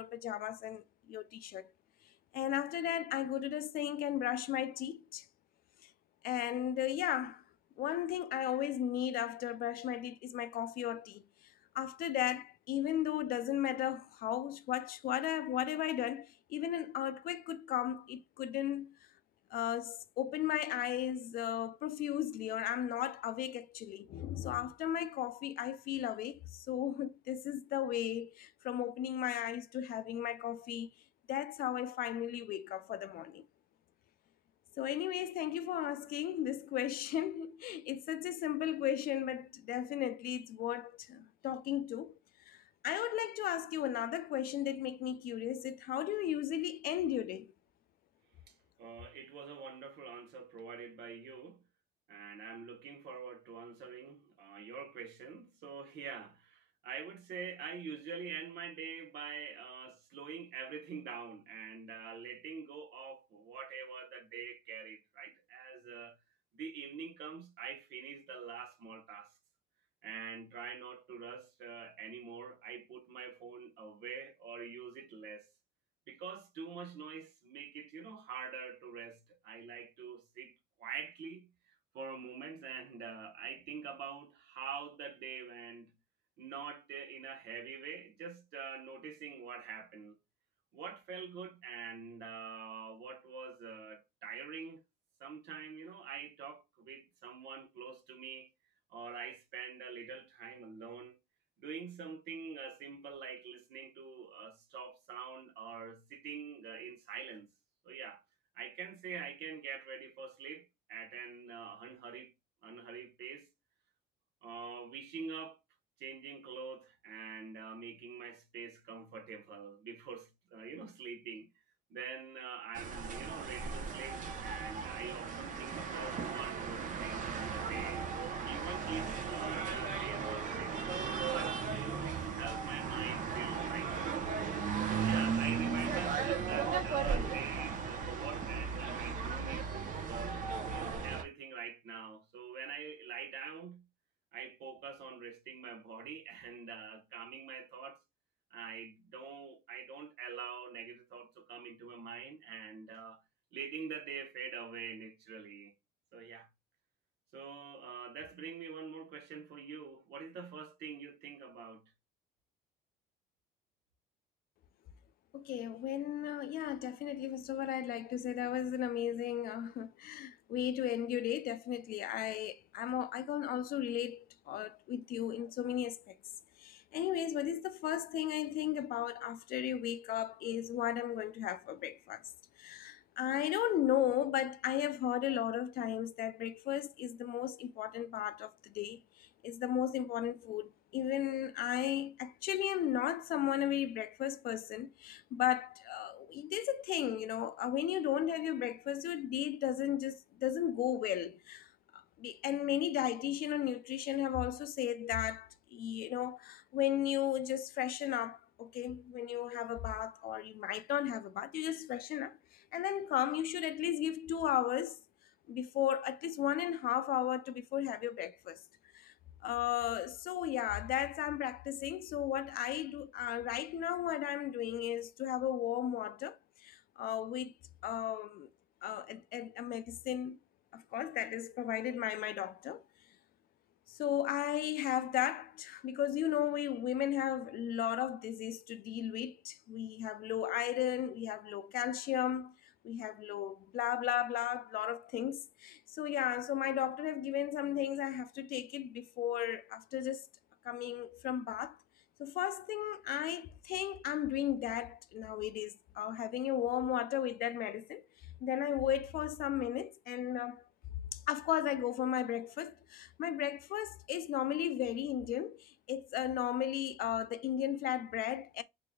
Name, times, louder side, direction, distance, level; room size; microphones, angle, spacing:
voice 1, 0.0-1.6 2.3-5.2 6.2-7.4 7.8-11.2 11.7-18.9 19.5-30.9 31.3-33.4 34.8-42.1 42.5-47.5 165.3-176.2 176.6-182.2 182.6-215.0 215.5-218.6 218.9-219.1 219.4-226.4 226.6-227.5 227.8-228.5 228.8-230.4 230.7-232.8 233.9-242.5 242.8-250.2 250.6-251.8 252.2-258.0 258.4-260.6 261.1-268.6, left 11 dB, 60° left, 0.4 m, -35 dB
voice 2, 48.5-51.6 52.1-66.2 66.5-69.3 70.0-75.5 76.1-80.5 80.8-81.5 81.9-86.0 86.4-90.2 90.7-94.8 95.2-98.5 98.9-101.2 101.6-107.5 107.8-108.2 108.5-112.3 112.6-113.5 114.4-115.6 116.0-121.5 121.9-134.2 134.9-140.4 140.7-143.8 144.3-148.0 148.5-153.2 153.5-155.7 156.1-156.5 157.3-161.9, right 6 dB, 75° right, 1.1 m, -45 dB
sound 1, 122.8-141.2, right 6 dB, 50° right, 0.8 m, -36 dB
3.8 x 3.3 x 2.2 m
cardioid pair, 110°, 17 cm